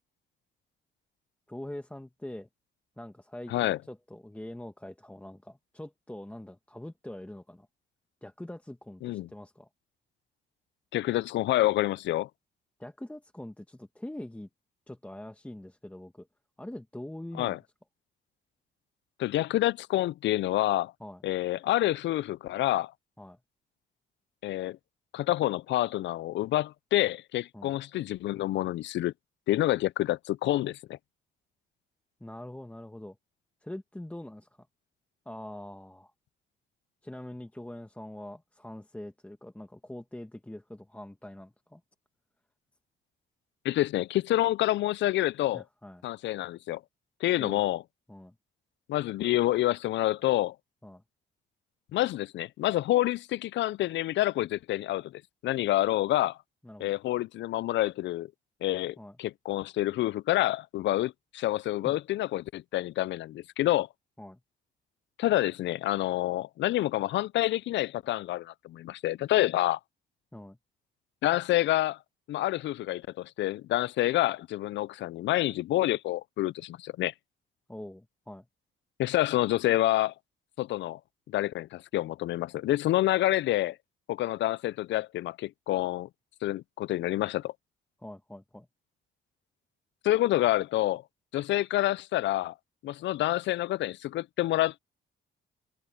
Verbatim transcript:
恭平さんって、なんか最はい。近ちょっと芸能界とかもなんか、ちょっとなんだ、被ってはいるのかな。略奪婚って知っうん。てますか？略奪婚、はい、わかりますよ。略奪婚ってちょっと定義、ちょっと怪しいんですけど、僕。あれってどういう意味はい。なんですか？と略奪婚っていうのは、はい。えーある夫婦から、はい。えー片方のパートナーを奪って結うん。婚して自分のものにするっていうのが略奪婚ですね。なるほど、なるほど。それってどうなんですか？ああー。ちなみに共演さんは賛成というか、なんか肯定的ですかとか反対なんですか？えっとですね、結論から申し上げるとはい。賛成なんですよ。っていうのも、はい。まず理由を言わせてもらうと、はい。まずですね、まず法律的観点で見たらこれ絶対にアウトです。何があろうが、なるほど。えー法律で守られている、えーはい。結婚している夫婦から奪う、幸せを奪うっていうのはこれ絶対にダメなんですけど、はい。ただですね、あのー何もかも反対できないパターンがあるなと思いまして、例えば、はい。男性が、まあ、ある夫婦がいたとして、男性が自分の奥さんに毎日暴力を振るうとしますよね。おう。はい。そしたらその女性は、外の誰かに助けを求めます。で、その流れで、他の男性と出会って、まあ、結婚することになりましたと。はい。はい。はい。そういうことがあると、女性からしたら、まあ、その男性の方に救ってもらっ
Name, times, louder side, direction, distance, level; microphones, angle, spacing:
voice 1, 1.5-2.5 3.0-7.7 8.2-9.7 12.8-14.5 14.9-16.3 16.6-17.6 21.0-21.2 23.2-23.4 27.5-27.7 32.2-33.2 33.6-34.7 35.2-36.1 37.0-41.8 45.5-46.1 47.4-47.6 48.1-48.3 50.8-51.0 56.6-56.9 59.0-59.2 61.8-61.9 64.2-64.4 70.3-70.6 77.7-78.5 88.0-88.7, left 1 dB, 5° left, 1.5 m, -43 dB
voice 2, 10.9-12.3 17.4-17.6 19.2-20.9 21.2-22.9 24.4-24.8 25.1-29.1 29.5-31.0 43.6-45.6 46.0-46.8 47.2-47.8 48.9-50.6 51.9-56.4 56.8-58.3 58.6-63.9 65.2-69.8 71.2-72.0 72.3-77.1 79.0-80.1 80.6-81.0 81.3-83.8 84.1-86.1 86.4-87.5 90.0-91.0 91.3-92.5 92.8-94.8, left 15 dB, 65° left, 0.4 m, -28 dB
cardioid pair, 90°, 20 cm